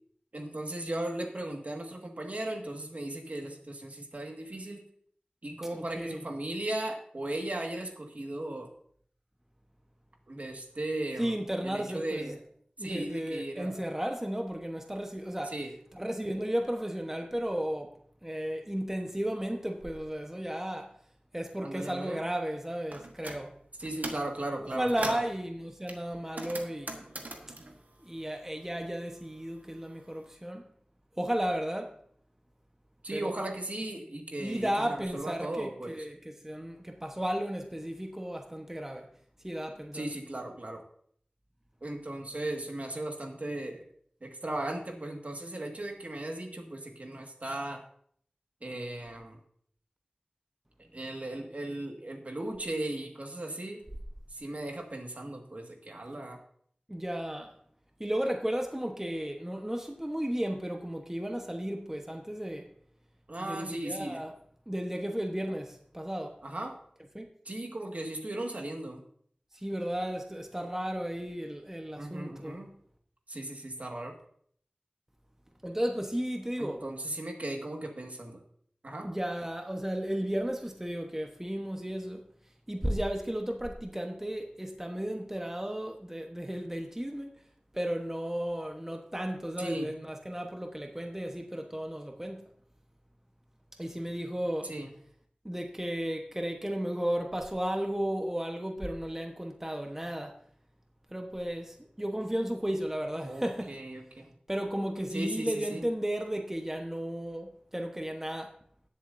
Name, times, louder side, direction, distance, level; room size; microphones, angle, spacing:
voice 1, 0.3-4.8 5.4-8.7 10.3-11.4 11.6-12.4 12.8-13.8 15.5-15.7 21.6-22.3 23.8-25.2 33.0-36.0 39.9-40.8 41.8-43.8 44.2-47.8 48.6-49.4 50.8-53.8 54.3-56.4 63.3-64.2 66.4-66.8 67.5-69.0 72.0-72.7 73.3-74.1 76.6-78.4 78.8-79.1 89.6-89.9 94.6-94.9 103.2-104.3 105.1-105.8, right 1 dB, 60° right, 1.8 m, -37 dB
voice 2, 5.7-6.2 11.2-12.4 12.8-15.5 15.9-18.0 18.2-20.9 21.3-23.5 24.6-27.1 28.0-30.7 31.2-31.9 33.1-33.3 34.4-39.1 39.4-40.1 56.9-57.5 58.0-62.7 63.4-64.3 64.7-66.4 67.1-67.3 69.5-72.6 75.6-76.8 79.0-82.2 82.7-87.3 87.7-92.4 93.8-94.7 95.4-100.4 101.1-103.8 104.5-108.6, equal, 15° right, 1.1 m, -34 dB
sound 1, 22.9-23.4 23.8-24.3 24.7-25.3 25.9-28.8 29.1-30.2, right 2 dB, 85° right, 1.3 m, -41 dB
19.5 x 7.2 x 2.7 m
wide cardioid pair, 55°, 3 cm